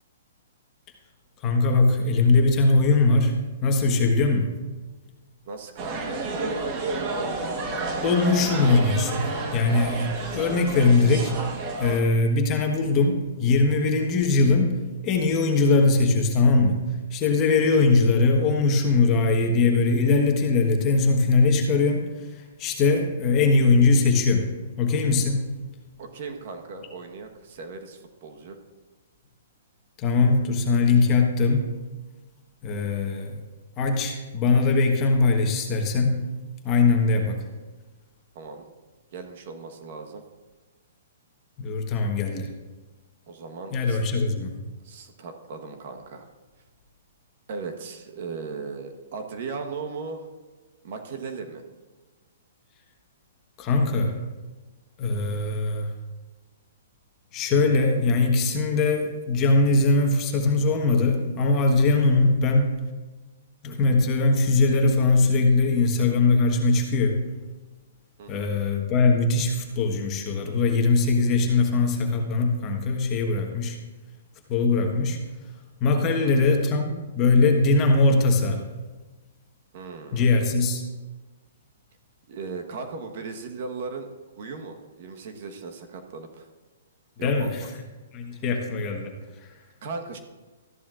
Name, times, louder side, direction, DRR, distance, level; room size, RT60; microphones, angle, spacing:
voice 1, 1.4-3.4 3.6-4.5 8.0-9.2 9.5-11.3 11.8-16.8 17.1-22.1 22.4-24.5 24.8-25.5 30.0-31.7 32.6-33.4 33.8-36.3 36.6-37.4 41.6-42.5 43.7-44.5 53.6-54.1 55.0-55.9 57.3-62.7 63.6-67.3 68.3-73.8 74.5-75.2 75.8-78.6 80.1-80.8 87.2-87.6 88.1-89.1, left 3 dB, 25° left, 2 dB, 1.3 m, -21 dB
voice 2, 5.4-6.2 26.0-28.6 38.3-38.7 39.1-40.2 43.3-44.0 44.8-46.3 47.5-50.3 50.8-51.6 68.2-68.5 76.0-76.5 79.7-80.2 82.3-84.1 84.4-86.5 87.2-87.7 89.8-90.2, right 4 dB, 50° right, 5 dB, 1.3 m, -37 dB
sound 1, 5.8-12.0, right 3 dB, 30° right, 1.3 m, -30 dB
14.0 x 10.5 x 2.5 m, 1.2 s
hypercardioid pair, 155°, 0 cm